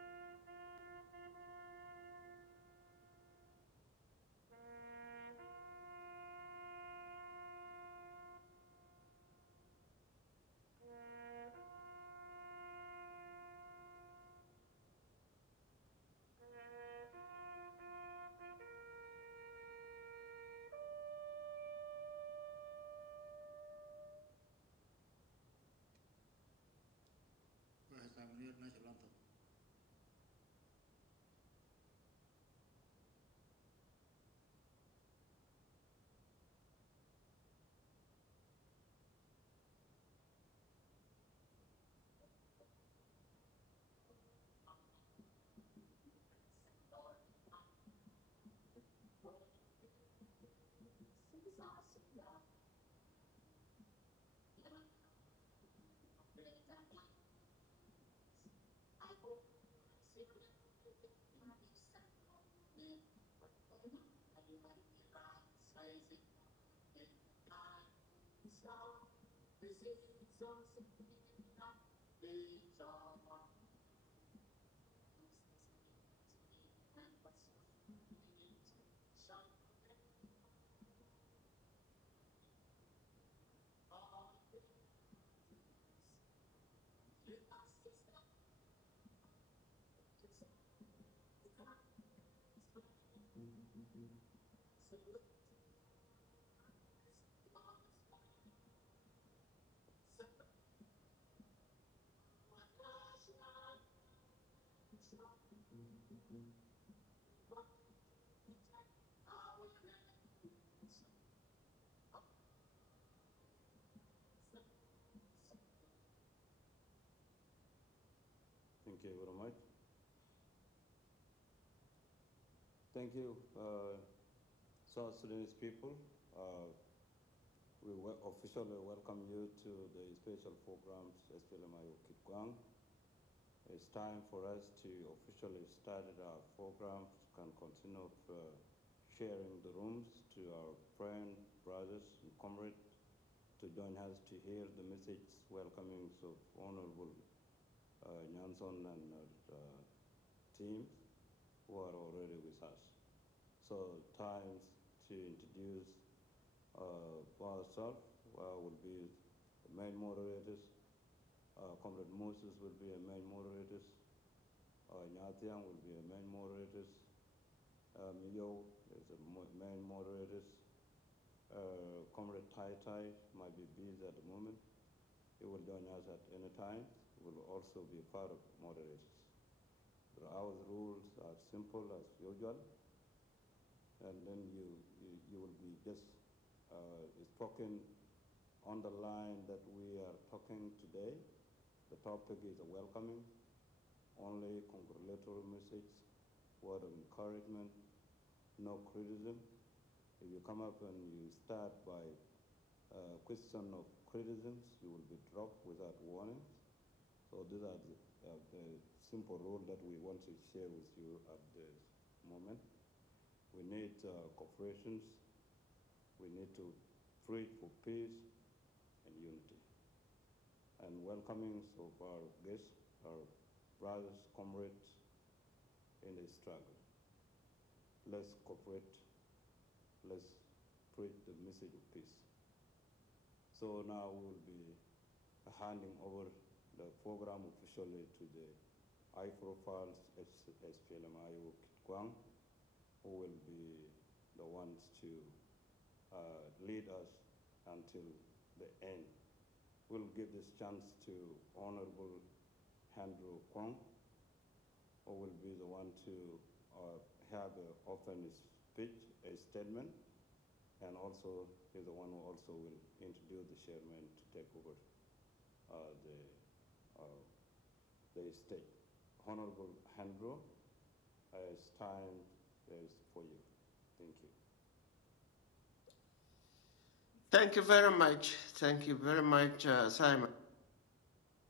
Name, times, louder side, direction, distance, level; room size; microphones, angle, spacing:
voice 1, 0.0-3.7 4.5-9.9 10.8-14.8 16.4-24.5 27.9-29.5, right 4 dB, 55° right, 0.7 m, -54 dB
voice 2, 44.0-45.3 45.6-46.4 46.8-47.2 47.5-47.9 48.4-48.8 49.2-49.5 49.8-50.1 50.4-52.5 53.1-53.2 53.4-53.5 54.6-55.1 55.6-57.2 57.8-57.9 59.0-63.0 63.4-64.1 64.3-67.2 67.5-71.8 72.2-73.7 74.0-74.1 74.9-75.3 75.7-75.9 76.3-80.5 81.0-81.4 82.1-82.3 83.2-83.5 83.9-84.8 85.1-86.2 87.0-88.2 90.2-94.2 94.5-97.2 97.5-98.8 99.3-99.4 100.1-100.5 102.2-104.5 104.9-106.5 107.3-108.9 109.3-111.2 112.1-112.4 112.9-113.0 113.7-114.0 114.5-115.9 118.8-119.6 122.9-124.1 124.9-126.8 127.8-132.6 133.6-138.6 139.0-142.8 143.6-147.2 148.0-149.9 150.5-150.9 151.7-152.9 153.6-156.0 156.7-159.1 159.6-160.7 161.6-164.0 164.9-167.0 167.9-170.6 171.5-174.6 175.4-176.9 177.2-179.3 180.1-182.6 184.0-186.2 186.7-187.9 188.6-191.2 191.9-193.3 194.2-196.0 196.6-197.8 198.6-199.5 200.2-202.2 202.9-206.5 207.3-211.8 212.2-212.6 213.5-215.2 216.2-216.8 217.2-218.3 219.0-219.7 220.8-222.8 223.0-223.3 223.8-225.0 226.0-226.8 228.0-229.1 230.0-230.4 230.9-232.2 233.5-234.8 235.5-236.4 236.7-238.6 239.1-241.6 241.8-242.2 243.0-244.0 244.3-245.4 246.1-247.2 247.7-248.2 248.6-249.1 249.9-252.3 252.9-253.8 255.1-256.4 256.7-260.0 260.8-264.8 265.7-266.4 266.9-267.3 268.1-268.7 269.2-270.4 271.3-272.3 272.7-273.5 274.0-274.3, left 2 dB, 20° left, 0.5 m, -55 dB
voice 3, 277.3-280.3, left 7 dB, 85° left, 0.3 m, -31 dB
7.2 x 5.3 x 6.0 m
head